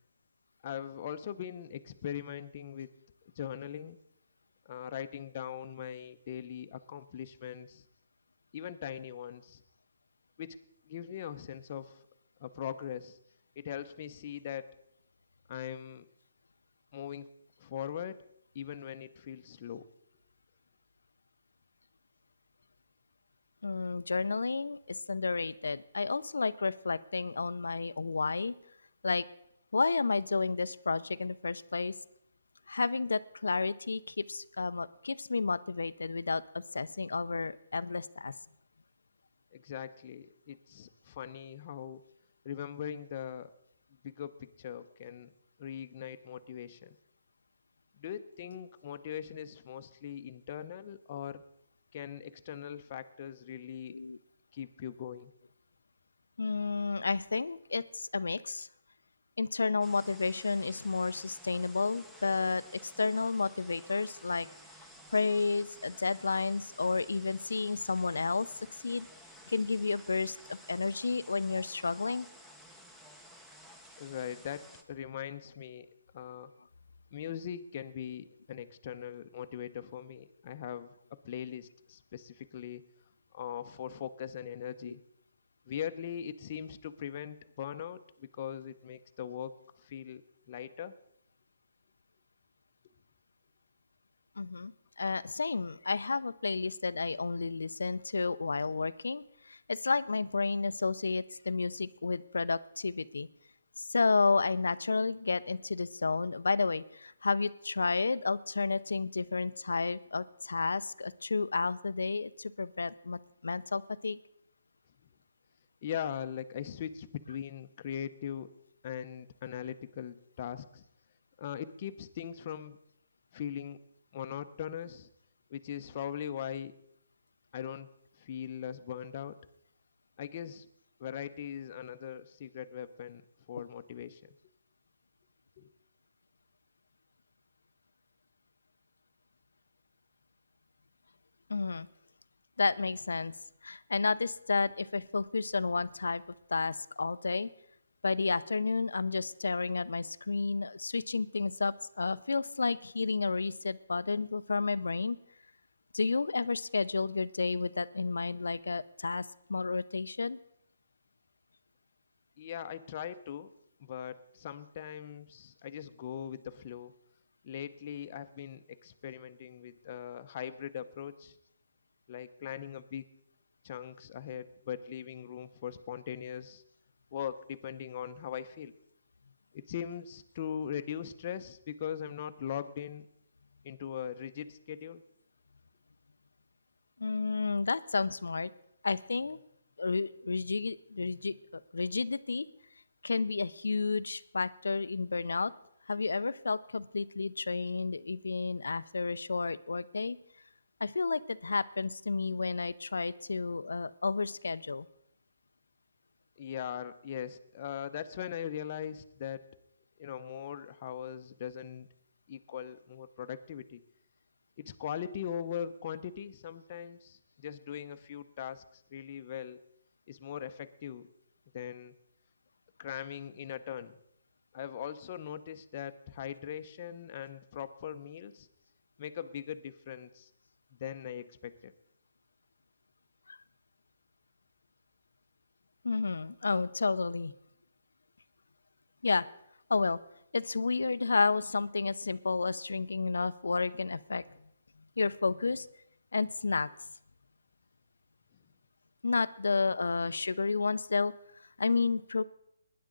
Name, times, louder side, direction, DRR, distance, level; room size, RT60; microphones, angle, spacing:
voice 1, 0.6-2.9 3.4-4.0 4.7-7.8 8.5-9.6 10.4-10.6 10.9-12.0 12.4-13.2 13.6-14.7 15.5-16.1 16.9-17.3 17.6-18.2 18.5-19.8 39.5-42.0 42.4-43.5 44.0-45.3 45.6-47.0 48.0-51.4 51.9-54.0 54.5-55.3 74.0-75.9 76.1-76.5 77.1-80.9 81.2-82.8 83.3-85.0 85.7-91.0 115.8-118.5 118.8-120.8 121.4-122.8 123.3-123.8 124.1-125.1 125.5-126.7 127.5-127.9 128.2-129.4 130.2-130.7 131.0-133.2 133.5-134.3 135.6-135.7 162.4-163.5 163.8-166.9 167.4-171.3 172.1-173.0 173.6-176.6 177.1-178.7 179.5-183.1 183.6-185.0 206.4-209.4 210.0-211.9 212.3-213.8 214.6-219.6 220.1-221.1 221.5-221.9 222.8-223.9 224.5-228.5 229.0-230.3 230.8-231.7, left 9 dB, 35° left, 11 dB, 0.7 m, -40 dB
voice 2, 23.6-28.5 29.0-29.2 29.7-32.0 32.7-38.4 53.9-54.2 56.4-58.7 59.4-64.5 65.1-69.1 69.5-72.3 84.8-84.9 94.4-103.3 103.8-114.2 141.5-141.9 142.6-143.3 143.6-146.2 146.5-147.5 148.0-155.2 155.9-160.4 187.0-188.5 188.8-189.4 189.8-192.5 193.0-195.5 195.9-200.2 200.8-204.9 233.3-233.4 235.8-237.3 239.0-239.3 239.7-240.0 240.3-244.2 245.0-245.7 246.1-246.7 249.0-251.1 251.4-252.2, left 4 dB, 85° left, 16 dB, 0.5 m, -31 dB
sound 1, 59.8-74.8, equal, 5° right, 0.9 m, -54 dB
19.0 x 10.5 x 3.9 m, 0.74 s
hypercardioid pair, 160°, 0 cm